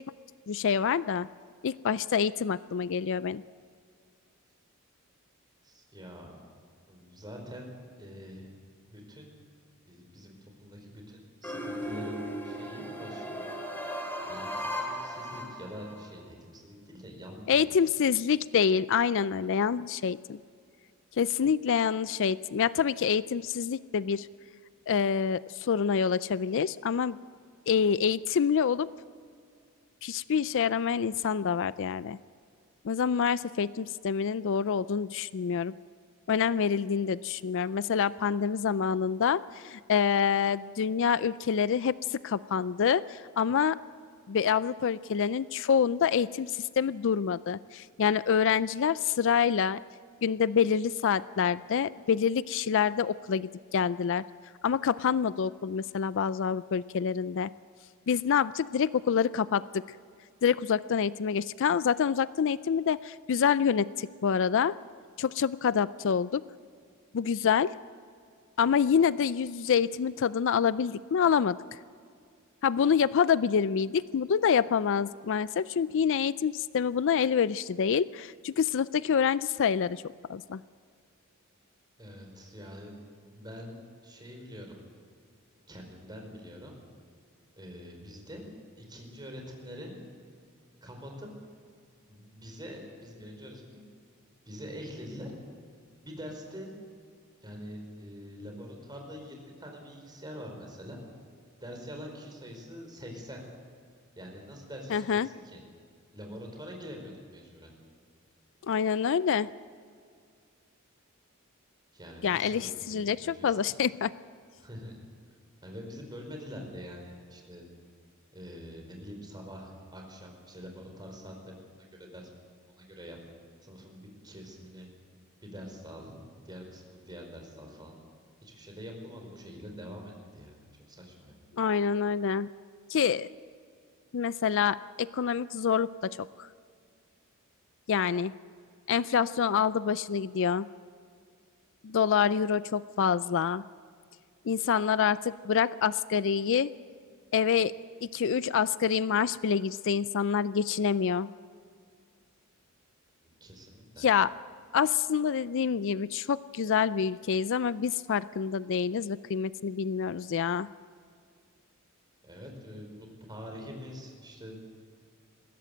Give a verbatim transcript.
Bir şey var da ilk başta eğitim aklıma geliyor benim. Ya zaten e, bütün bi- bizim toplumdaki bütün sıkıntıların şeyi başı eğitimsizlik ya da şey eğitimsizlik değil de yanlış Eğitimsizlik değil, aynen öyle yanlış eğitim. Kesinlikle yanlış eğitim. Ya tabii ki eğitimsizlik de bir e, soruna yol açabilir ama e, eğitimli olup hiçbir işe yaramayan insan da var yani. O yüzden maalesef eğitim sisteminin doğru olduğunu düşünmüyorum. Önem verildiğini de düşünmüyorum. Mesela pandemi zamanında eee, dünya ülkeleri hepsi kapandı ama be- Avrupa ülkelerinin çoğunda eğitim sistemi durmadı. Yani öğrenciler sırayla günde belirli saatlerde, belirli kişilerde okula gidip geldiler. Ama kapanmadı okul mesela bazı Avrupa ülkelerinde. Biz ne yaptık? Direkt okulları kapattık. Direkt uzaktan eğitime geçtik. Ha, zaten uzaktan eğitimi de güzel yönettik bu arada. Çok çabuk adapte olduk. Bu güzel. Ama yine de yüz yüze eğitimin tadını alabildik mi? Alamadık. Ha bunu yapabilir miydik? Bunu da yapamazdık maalesef. Çünkü yine eğitim sistemi buna elverişli değil. Çünkü sınıftaki öğrenci sayıları çok fazla. evet yani ben şeyi biliyorum kendimden biliyorum. E, bizde ikinci öğretimleri kapatıp bize biz birinci öğretimdik bize eklediler. Bir derste yani e, laboratuvarda yirmi tane bilgisayar var mesela. Dersi alan kişi sayısı seksen. Yani nasıl ders Hı hı. işleyeceksin ki? Laboratuvara giremiyorduk mecburen. Aynen öyle. Yani Yani nasıl eleştirilecek çok fazla götüreceksin? şey var. Yani ve bizi bölmediler de yani işte e, ne bileyim sabah akşam işte laboratuvar saatlerini ona göre ders ona göre yap. Sınıfın bir kesimini bir ders al, diğer kısmını diğer ders al falan. Hiçbir şey de yapılmadı. Bu şekilde devam edildi yani. Çok saçmaydı. Aynen öyle. Ki mesela ekonomik zorluk da çok. Yani enflasyon aldı başını gidiyor. Dolar, euro çok fazla. İnsanlar artık bırak asgariyi eve iki üç asgari maaş bile girse insanlar geçinemiyor. Kesinlikle. Ya aslında dediğim gibi çok güzel bir ülkeyiz ama biz farkında değiliz ve kıymetini bilmiyoruz ya. Evet, e, bu tarihimiz işte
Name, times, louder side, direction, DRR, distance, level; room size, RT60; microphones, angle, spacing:
voice 1, 0.5-1.3 1.6-3.4 17.5-20.4 21.2-24.3 24.9-27.2 27.7-28.9 30.0-32.2 32.8-35.7 36.3-43.8 44.3-49.8 50.2-54.2 54.6-57.5 58.1-59.8 60.4-64.7 65.2-66.4 67.1-67.7 68.6-71.6 72.6-80.0 80.3-80.6 104.9-105.3 108.7-109.5 112.2-114.1 131.6-132.5 132.9-133.3 134.1-136.3 137.9-138.3 138.9-140.7 141.8-143.6 144.4-146.7 147.3-147.7 148.0-151.3 154.0-154.3 154.7-160.7, left 7 dB, 60° left, 17 dB, 0.4 m, -27 dB
voice 2, 5.6-6.3 6.9-8.5 8.9-9.5 9.9-13.4 14.2-17.7 82.0-83.0 83.3-84.7 85.7-86.7 87.6-88.5 88.8-89.9 90.8-91.3 92.1-93.8 94.4-95.3 96.0-96.8 97.4-101.0 101.6-103.4 104.1-105.6 106.1-107.7 111.9-113.6 114.6-117.7 118.3-121.6 122.0-122.3 122.8-123.2 123.6-124.9 125.4-126.2 126.4-127.9 128.4-131.4 153.2-154.1 162.2-164.5, equal, 20° right, 2 dB, 4.7 m, -45 dB
sound 1, 11.4-16.1, equal, 10° left, 2.8 m, -37 dB
21.5 x 16.5 x 7.8 m, 2.2 s
head